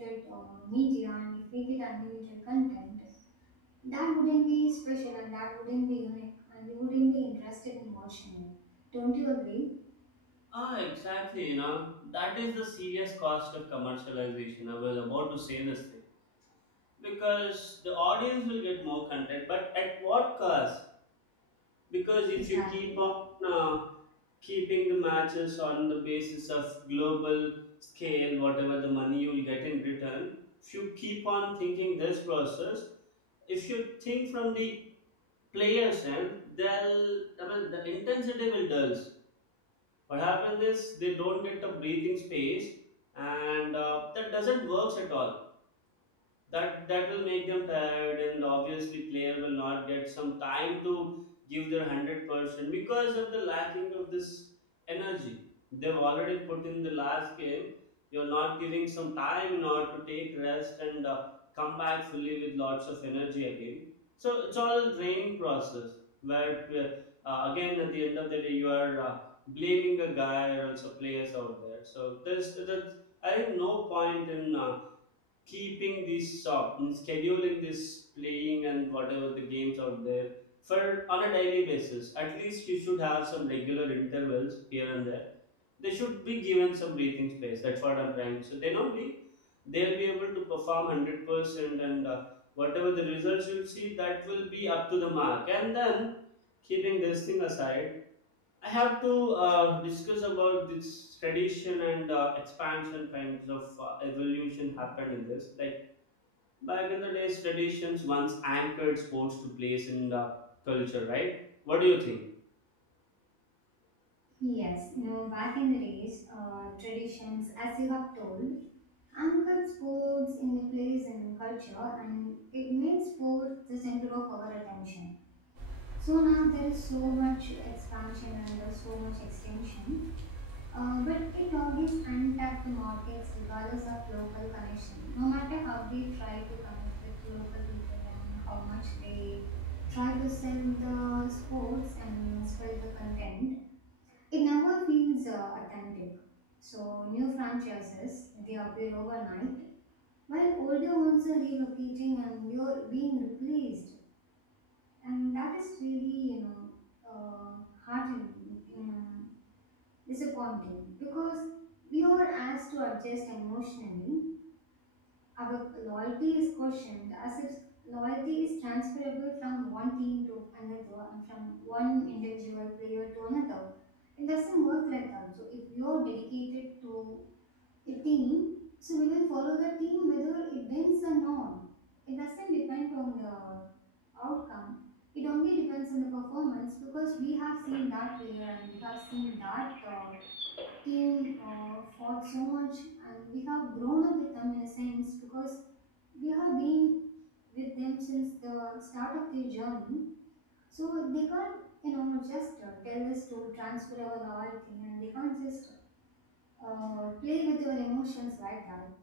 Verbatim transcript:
uh, media and if we get unlimited content, that wouldn't be special and that wouldn't be unique and we wouldn't be interested in watching it. Don't you agree? Ah, exactly. You know, that is the serious cost of commercialization. I was about to say this thing because the audience will get more content, but at what cost? Because if you keep Exactly. on uh, keeping the matches on the basis of global scale, whatever the money you will get in return, if you keep on thinking this process, if you think from the players end, they'll I mean the intensity will dulls. What happens is they don't get a breathing space, and uh, that doesn't works at all. That that will make them tired, and obviously player will not get some time to give their one hundred percent because of the lacking of this energy they've already put in the last game. You're not giving some time in order to take rest and uh, come back fully with lots of energy again. So it's all draining process where uh, again at the end of the day you are uh, blaming a guy or also players out there. So there's, there's I think no point in uh, keeping this uh, scheduling this playing and whatever the games out there for on a daily basis. At least you should have some regular intervals here and there. They should be given some breathing space. That's what I'm trying to say. Then only they'll be able to perform one hundred percent, and uh, whatever the results you'll see, that will be up to the mark. And then keeping this thing aside, I have to uh, discuss about this tradition and uh, expansion kinds of uh, evolution happened in this. Like back in the days, traditions once anchored sports to place in the culture, right? What do you think? Yes, you know, back in the days, uh, traditions, as you have told, anchored sports in the place in culture and it made sports the center of our attention. So now there is so much expansion and there's so much extension, uh, but it always untapped the markets regardless of local connection. No matter how they try to connect with local people and how much they try to sell the sports and sell the content, it never feels uh, authentic. So new franchises they appear overnight, while older ones are relocating and you're being replaced, and that is really you know uh, heartening, um, disappointing because we are asked to adjust emotionally. Our loyalty is questioned as if loyalty is transferable from one team to another and from one individual player to another. It doesn't work like that. So if you're dedicated to a team, so we will follow the team whether it wins or not. It doesn't depend on the outcome. It only depends on the performance because we have seen that player and we have seen that uh, team uh, fought so much and we have grown up with them in a sense because we have been with them since the start of their journey. So they can't, you know, just uh, tell us to transfer our loyalty and they can't just uh, play with our emotions like that.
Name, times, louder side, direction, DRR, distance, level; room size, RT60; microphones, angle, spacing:
voice 1, 0.0-3.0 3.8-8.5 8.9-9.7 22.4-23.0 114.4-118.6 119.1-125.1 126.0-130.0 130.7-139.4 139.9-143.6 144.1-146.1 146.6-149.5 150.3-154.0 155.0-156.7 157.0-159.3 160.1-161.4 161.8-164.2 165.3-167.5 167.8-173.7 174.2-177.2 177.8-178.5 178.8-181.6 182.1-183.6 184.1-184.8 185.1-190.1 190.8-195.5 196.1-196.9 197.5-200.0 200.7-205.7 206.6-208.9, right 2 dB, 20° right, -6 dB, 0.8 m, -33 dB
voice 2, 10.5-16.0 17.0-20.8 21.9-23.1 23.4-23.8 24.4-27.5 27.9-30.3 30.6-32.8 33.5-34.8 35.5-39.1 40.1-42.7 43.1-45.3 46.5-51.1 51.5-54.4 54.9-55.3 55.7-57.7 58.1-61.2 61.5-63.8 64.2-65.9 66.2-66.9 67.2-69.1 69.5-72.8 73.2-74.7 75.5-80.3 80.7-85.2 85.8-89.1 89.7-92.2 92.6-96.1 96.7-97.9 98.6-105.7 106.6-110.3 110.6-111.3 111.6-112.2, left 2 dB, 60° left, -2 dB, 0.7 m, -32 dB
sound 1, 125.5-143.3, right 2 dB, 70° right, 0.9 m, -41 dB
sound 2, 186.9-192.4, left 1 dB, ahead, 0.5 m, -50 dB
2.2 x 2.1 x 2.8 m, 0.65 s
omnidirectional pair, 1.4 m